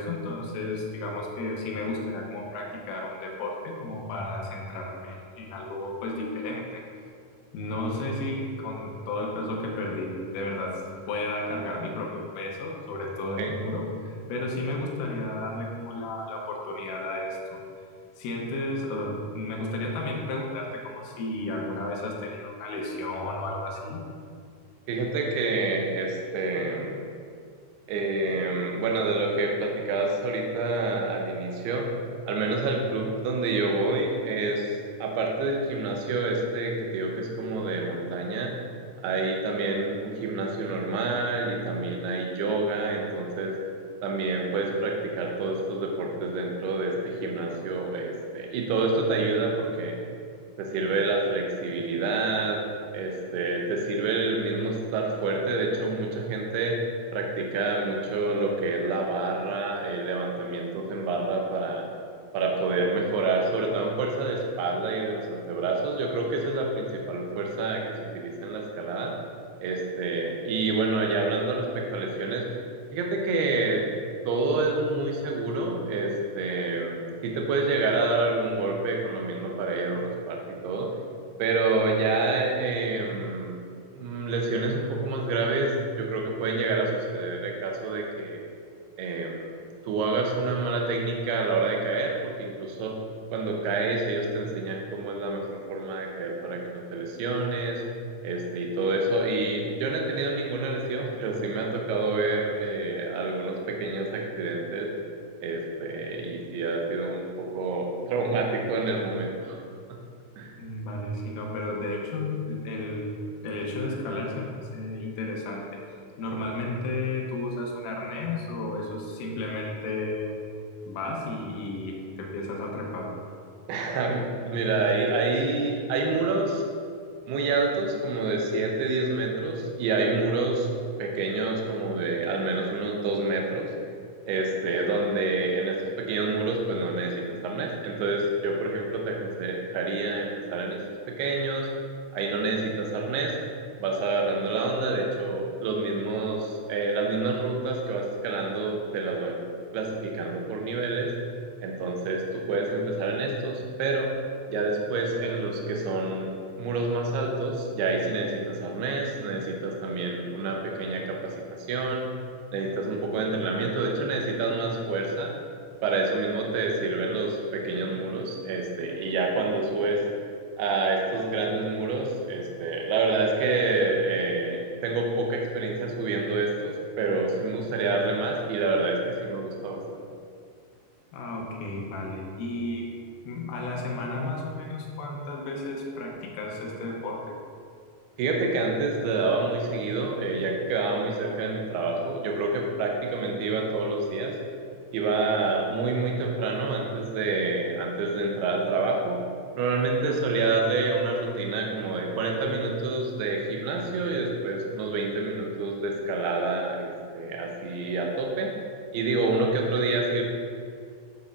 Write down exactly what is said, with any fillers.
Entonces, digamos que sí me gustaría como practicar un deporte como para centrarme en algo pues diferente. No sé si con todo el peso que perdí de verdad pueda cargar mi propio peso, sobre todo en hombro, pero sí me gustaría darle como la, la oportunidad a esto. Sientes, uh, me gustaría también preguntarte como si alguna vez has tenido una lesión o algo así. Fíjate que, este, em, bueno, de lo que platicabas ahorita al inicio, al menos al club donde yo voy, es, aparte del gimnasio este que te digo que es como de montaña, hay también un gimnasio normal y también hay yoga, entonces también puedes practicar todos estos deportes dentro de este gimnasio, este, y todo esto te ayuda porque te sirve la flexibilidad, este, te sirve el mismo estar fuerte. De hecho, mucha gente practica mucho lo que es la barra, el levantamientos en barra para, para poder mejorar, sobre todo en fuerza de espalda y de los antebrazos. Yo creo que esa es la principal fuerza que se utiliza en la escalada. Este, y bueno, ya hablando respecto a lesiones, fíjate que todo es muy seguro. Este, sí te puedes llegar a dar algún golpe con la misma pared o rasparte y todo, pero ya eh, lesiones un poco más graves yo creo que pueden llegar a suceder en caso de que eh, tú hagas una mala técnica a la hora de caer, porque incluso cuando caes ellos te enseñan cómo es la mejor forma de caer para que no te lesiones, este, y todo eso. Y yo no he tenido ninguna lesión, pero sí me ha tocado ver eh, algunos pequeños accidentes, este, y sí ha sido un poco traumático en el momento. Vale, sí, no, pero de hecho el, el hecho de escalar se me hace interesante. ¿Normalmente tú usas un arnés o eso es simplemente vas y, y te empiezas a trepar? Mira, hay, hay, hay muros muy altos, como de siete, diez metros, y hay muros pequeños, como de al menos unos dos metros, este, donde en estos pequeños muros pues no necesitas arnés. Entonces yo, por ejemplo, te aconsejaría empezar en estos pequeños, ahí no necesitas arnés, vas agarrando la onda. De hecho, los mismos, eh, las mismas rutas que vas escalando te las van clasificando por niveles, entonces tú puedes empezar en estos, pero ya después en los que son muros más altos, ya ahí sí necesitas arnés, necesitas también una pequeña capacitación, necesitas un poco de entrenamiento. De hecho, necesitas más fuerza, para eso mismo te sirven los pequeños muros, este, y ya cuando subes a estos grandes muros, este, la verdad es que eh, tengo poca experiencia subiendo estos, pero sí me gustaría darle más y la verdad es que sí me gusta bastante. Ah, ok, vale. ¿Y mm, a la semana más o menos cuántas veces practicas este deporte? Fíjate que antes le daba muy seguido, eh, ya que quedaba muy cerca de mi trabajo. Yo creo que prácticamente iba todos los días. Iba muy muy temprano antes de, antes de entrar al trabajo. Normalmente solía darle una rutina como de cuarenta minutos de gimnasio y después unos veinte minutos de escalada, este, así a tope. Y digo, uno que otro día sí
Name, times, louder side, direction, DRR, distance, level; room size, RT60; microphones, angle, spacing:
voice 1, 0.0-6.8 7.5-10.8 11.1-17.6 18.2-24.0 110.6-113.1 113.4-115.8 116.2-120.3 120.9-123.2 181.1-183.0 183.3-187.4 190.2-190.3, left 2 dB, 85° left, -1 dB, 3.6 m, -33 dB
voice 2, 24.9-27.0 27.9-31.9 32.3-38.5 39.0-43.6 44.0-50.0 50.6-52.6 52.9-56.8 57.1-61.8 62.3-69.1 69.6-72.5 72.9-73.8 74.3-80.9 81.4-83.6 83.9-88.5 89.0-89.5 89.8-93.0 93.3-97.8 98.2-104.9 105.4-109.6 110.4-110.5 123.7-126.6 127.3-130.7 131.0-133.7 134.3-140.8 141.2-141.7 142.1-143.3 143.8-149.4 149.7-151.1 151.6-154.1 154.5-156.3 156.6-161.3 161.7-162.0 162.5-165.3 165.8-170.0 170.6-180.0 188.2-194.3 194.9-199.2 199.6-208.5 208.9-210.2, right 3 dB, 85° right, 0 dB, 2.3 m, -28 dB
11.0 x 7.1 x 2.6 m, 2.2 s
omnidirectional pair, 5.8 m